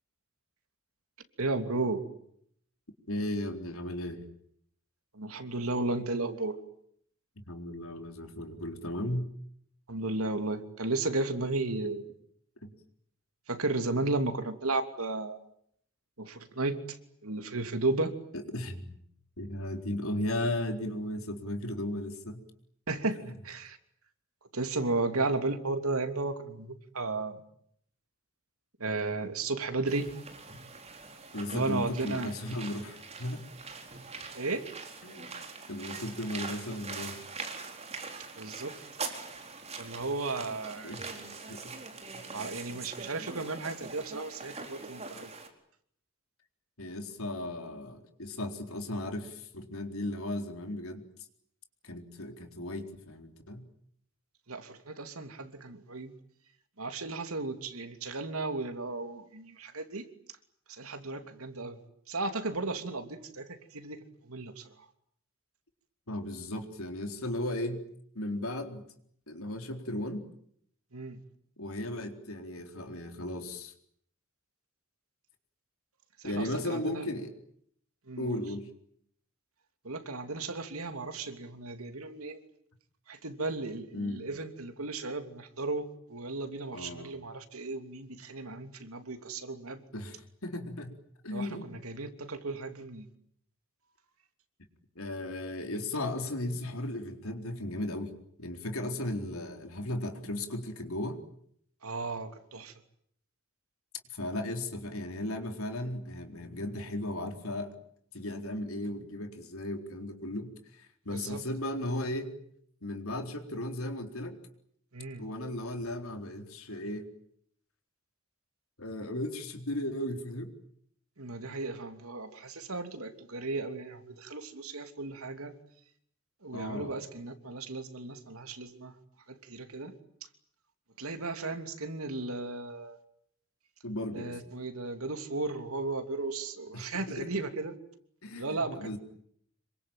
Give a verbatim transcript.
ايه يا برو. ايه يا ابني عامل ايه؟ انا الحمد لله والله، انت ايه الاخبار؟ الحمد لله والله زي الفل كله تمام. الحمد لله والله، كان لسه جاي في دماغي. فاكر زمان لما كنا بنلعب آه، فورتنايت اللي في في دوبا. يا دين ام يا دين ام لسه فاكر ده لسه. كنت لسه بوجع على بالي الحوار ده ايام بقى كنا بنروح آه، آه، الصبح بدري. اللي لسه هو كنا نقعد كنت لنا متأسف نروح. ايه. كنا كنت المدرسة بنروح. بالظبط. فاللي هو ع- يعني مش مش عارف ليه كنا بنعمل حاجه زي كده بصراحه، بس هي كانت وقت ممتع أوي. هي لسه لسه حسيت اصلا عارف فورتنايت دي اللي هو زمان بجد. كانت كانت هوايتي فاهم انت ده؟ لا فورتنايت اصلا حد كان قريب، ما اعرفش ايه اللي حصل واتش- يعني اتشغلنا و- يعني والحاجات دي. بس هي لحد قريب كانت جامده قوي، بس انا اعتقد برضه عشان الابديتس بتاعتها الكتير دي كانت ممله بصراحه. اه بالظبط يعني لسه اللي هو ايه من بعد اللي هو شابتر واحد امم. وهي بقت يعني خ- يعني خلاص. بس احنا يعني اصلا كان مثلا عندنا. ممكن امم قول قول. قول. بقول لك كان عندنا شغف ليها، ما اعرفش جا- كنا جايبينه منين. حته بقى ال- ال- امم الايفنت اللي كل شويه بنحضره ويلا بينا مارشميلو اه. ما اعرفش ايه، ومين بيتخانق مع مين في الماب ويكسروا الماب. لو احنا كنا جايبين الطاقه لكل الحاجات دي منين؟ آه، يسطا اصلا يسطا حوار الايفنتات ده كان جامد قوي. يعني فاكر اصلا ال- الحفله بتاعت ترافيس سكوت اللي كانت جوه. اه كانت تحفه. فلا يسطا ف- يعني هي اللعبه فعلا هي هي بجد حلوه وعارفه تيجي هتعمل ايه وتجيبك ازاي والكلام ده كله. بس حسيت بالظبط. بقى ان هو ايه من بعد شابتر واحد زي ما قلت لك. امم. وانا اللي هو اللعبه ما بقتش ايه آه، ما بقتش تشدني قوي فاهم. ما دي حقيقة، فاهم، بحسسها برضه بقت تجارية أوي، يعني بيدخلوا فلوس فيها في كل حاجة، ويعملوا اه بقى سكنات ملهاش لازمة لناس ملهاش لازمة وحاجات كتيرة كده. وتلاقي بقى فاهم سكن ال آه، بربط. اسمه ايه ده، جاد اوف وور، وهو بقى بيرقص وحاجات غريبة كده. لا لا، ما كان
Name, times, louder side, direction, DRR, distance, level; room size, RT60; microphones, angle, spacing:
voice 1, 1.4-2.1 5.1-6.6 9.9-12.1 13.5-15.4 16.2-18.2 22.9-23.8 24.5-27.4 28.8-30.1 31.5-32.3 34.3-34.7 38.3-38.8 39.8-41.0 42.3-45.3 54.5-56.1 56.8-60.1 60.7-61.8 62.1-64.9 70.9-71.2 76.2-77.1 78.1-78.4 79.8-82.4 83.1-89.8 91.3-93.1 101.8-102.7 111.1-111.4 114.9-115.3 121.2-125.5 126.4-128.9 129.3-129.9 131.0-133.0 134.1-137.7 138.4-139.0, right 3 dB, 90° right, 8 dB, 3.0 m, -34 dB
voice 2, 3.1-4.2 7.5-9.3 12.6-12.7 18.3-19.0 19.4-22.4 31.3-33.5 35.0-35.3 35.7-37.3 40.8-41.7 46.8-51.0 51.8-53.7 66.1-67.8 68.1-68.9 69.3-70.3 71.6-73.7 76.2-77.3 78.2-78.7 83.9-84.2 86.7-87.1 89.9-90.9 91.2-91.8 95.0-101.2 104.1-107.7 108.1-112.3 112.8-114.4 115.2-117.0 118.8-120.5 126.5-126.9 133.8-134.4 136.7-136.8 137.1-137.3 138.2-139.0, left 1 dB, 80° left, 5 dB, 4.1 m, -36 dB
sound 1, 29.9-45.5, right 4 dB, 30° right, 4.3 m, -43 dB
27.0 x 23.5 x 9.1 m, 0.68 s
head